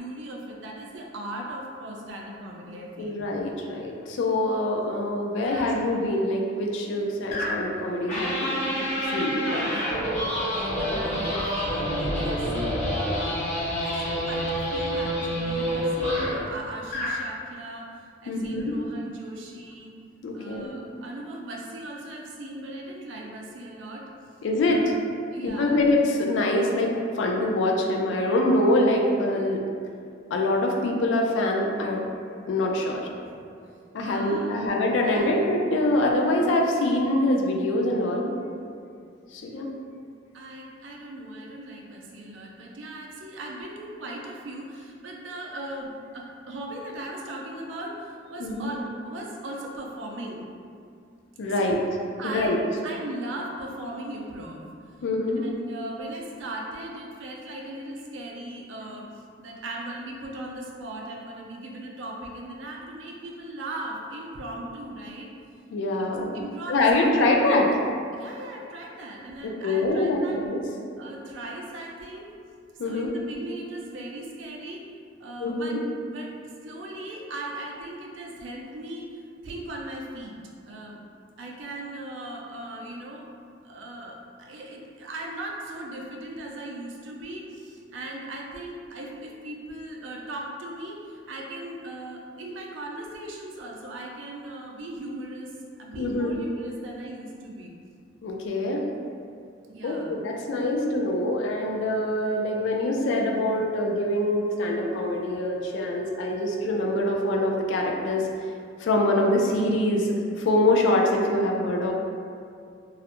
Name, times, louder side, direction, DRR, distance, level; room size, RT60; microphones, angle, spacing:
voice 1, 0.0-3.2 5.5-5.7 10.5-13.4 13.8-17.9 18.2-19.9 20.3-24.1 24.7-24.9 25.3-25.8 34.0-34.7 35.0-35.5 40.3-50.4 51.5-51.8 52.2-52.6 52.8-54.7 55.4-65.3 66.0-67.4 68.1-70.4 71.0-72.3 72.8-74.9 75.2-75.8 76.1-76.4 76.6-80.4 80.7-81.0 81.4-83.3 83.6-95.5 95.8-97.7 99.7-100.1, right 1 dB, 80° right, -1 dB, 0.4 m, -38 dB
voice 2, 3.0-9.7 18.3-18.6 20.2-20.7 24.4-24.9 25.4-29.6 30.3-32.0 32.5-33.0 33.9-38.3 39.3-39.7 48.4-48.7 51.4-51.8 52.2-52.6 55.0-55.4 65.7-66.4 66.7-67.7 69.4-70.6 72.8-73.1 75.4-75.8 96.0-96.4 98.2-98.8 99.8-108.3 108.8-111.9, left 1 dB, 75° left, 0 dB, 0.4 m, -24 dB
sound 1, 5.5-5.7 7.3-7.7 8.1-16.5 16.9-17.2, equal, 40° left, 0.7 m, -28 dB
2.4 x 2.1 x 2.8 m, 2.3 s
head